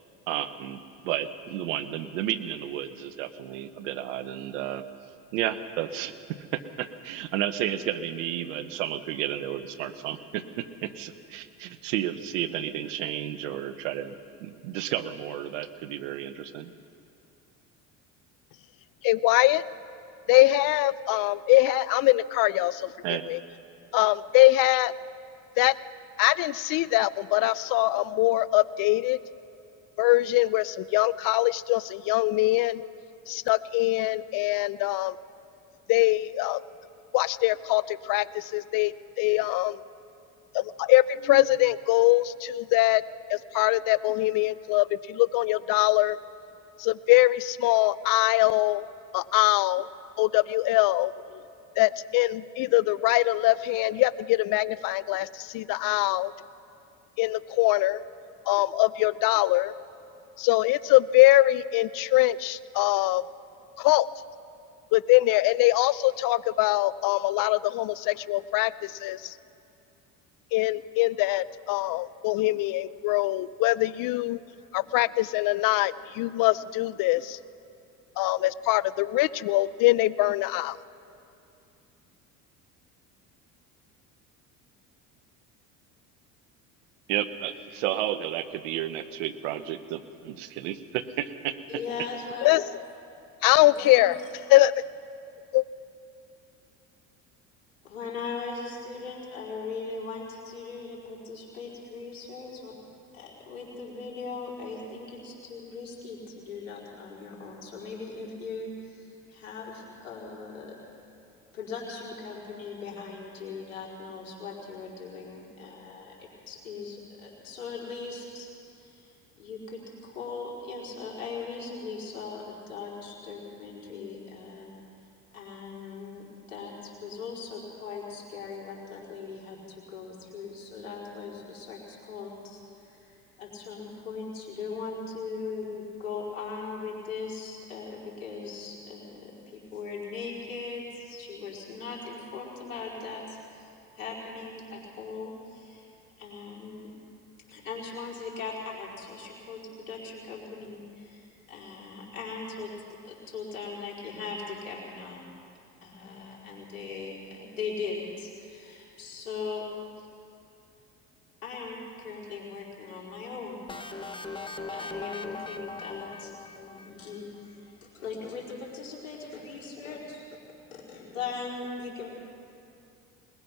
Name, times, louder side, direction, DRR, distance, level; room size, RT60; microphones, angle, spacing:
voice 1, 0.3-4.8 5.3-6.1 6.5-14.1 14.4-16.7 23.0-23.2 87.1-91.6, right 11 dB, 85° right, 13 dB, 1.0 m, -32 dB
voice 2, 19.0-19.6 20.3-22.9 23.3-23.4 23.9-24.9 25.6-25.7 26.2-29.2 30.0-32.8 33.3-35.2 35.9-36.6 37.1-39.8 40.5-43.0 43.3-46.2 46.8-48.8 49.1-49.9 50.2-51.1 51.8-56.3 57.2-58.0 58.5-59.7 60.4-63.2 63.8-64.1 64.9-69.3 70.5-74.4 74.7-77.4 78.2-80.8 92.4-92.6 93.4-94.2 94.5-94.7 95.5-95.6, left 18 dB, 60° left, 19 dB, 0.6 m, -22 dB
voice 3, 91.7-92.5 93.7-94.0 97.8-102.7 103.1-110.7 111.5-118.5 118.8-119.1 119.4-124.7 125.3-143.7 143.9-145.9 146.2-146.9 147.5-152.7 153.0-155.3 155.8-159.6 161.4-163.6 163.9-170.2 170.7-172.1, left 4 dB, 90° left, -4 dB, 4.5 m, -39 dB
sound 1, 163.7-167.5, left 3 dB, 15° left, 1.1 m, -39 dB
21.0 x 21.0 x 5.9 m, 2.6 s
supercardioid pair, 80°, 37 cm